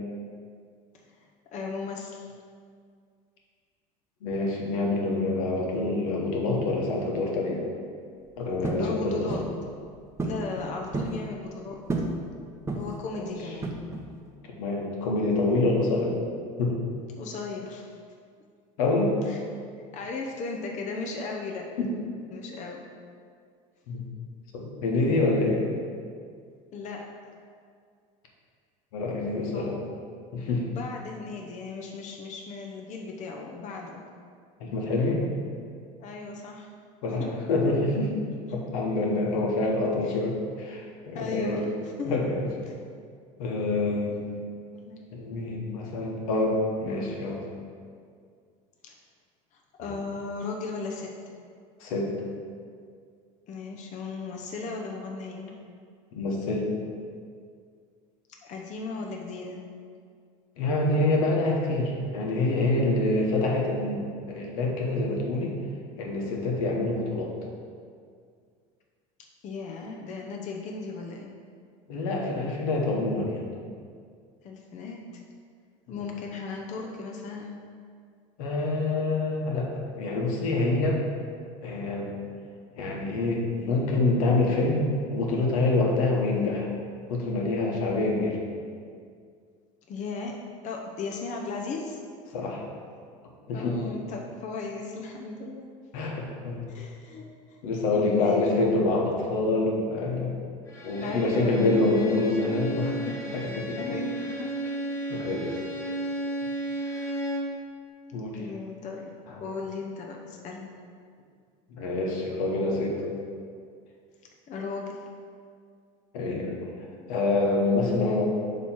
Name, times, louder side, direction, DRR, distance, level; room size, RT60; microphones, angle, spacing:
voice 1, 1.0-2.3 8.8-9.4 10.2-11.8 12.7-13.8 17.2-18.0 19.2-19.4 19.9-21.7 22.3-22.9 26.7-27.1 29.5-29.9 30.6-34.0 36.0-36.7 37.2-37.3 38.5-38.6 41.1-42.2 42.7-42.8 44.1-44.3 44.7-45.1 48.8-48.9 49.8-51.1 53.5-55.6 58.4-59.7 69.4-71.3 74.4-75.2 75.9-77.6 89.9-90.4 90.6-92.0 93.5-95.7 96.7-97.6 98.0-98.5 101.0-101.8 103.8-104.6 106.0-106.1 108.4-109.1 109.4-110.7 114.5-115.0, left 4 dB, 45° left, 0 dB, 0.7 m, -36 dB
voice 2, 4.2-7.6 8.4-9.3 13.1-13.2 14.6-16.1 16.6-16.8 18.8-19.2 21.8-21.9 23.9-24.0 24.5-25.7 28.9-29.8 30.3-30.7 34.6-35.3 37.0-38.2 38.5-41.6 42.0-42.5 43.4-44.3 45.1-47.4 49.8-49.9 51.8-52.1 56.1-56.7 60.6-64.0 64.3-65.6 66.0-67.3 71.9-73.4 75.9-76.0 78.4-79.7 79.9-81.0 81.6-82.2 82.8-86.7 87.1-88.4 92.3-92.6 93.5-93.9 95.9-96.7 97.6-100.4 100.8-103.9 105.1-105.6 108.1-108.4 109.3-109.4 111.7-113.1 116.1-116.7 117.1-118.3, left 2 dB, 85° left, -1 dB, 1.2 m, -26 dB
sound 1, 8.6-8.9 9.3-9.6 10.2-10.4 10.7-11.2 11.9-12.2 12.7-13.0 13.6-14.1, right 2 dB, 15° right, 0.7 m, -31 dB
Bowed string instrument, 100.7-107.6, right 1 dB, 15° left, 1.2 m, -33 dB
6.7 x 3.1 x 5.7 m, 2.1 s
supercardioid pair, 105°, 17 cm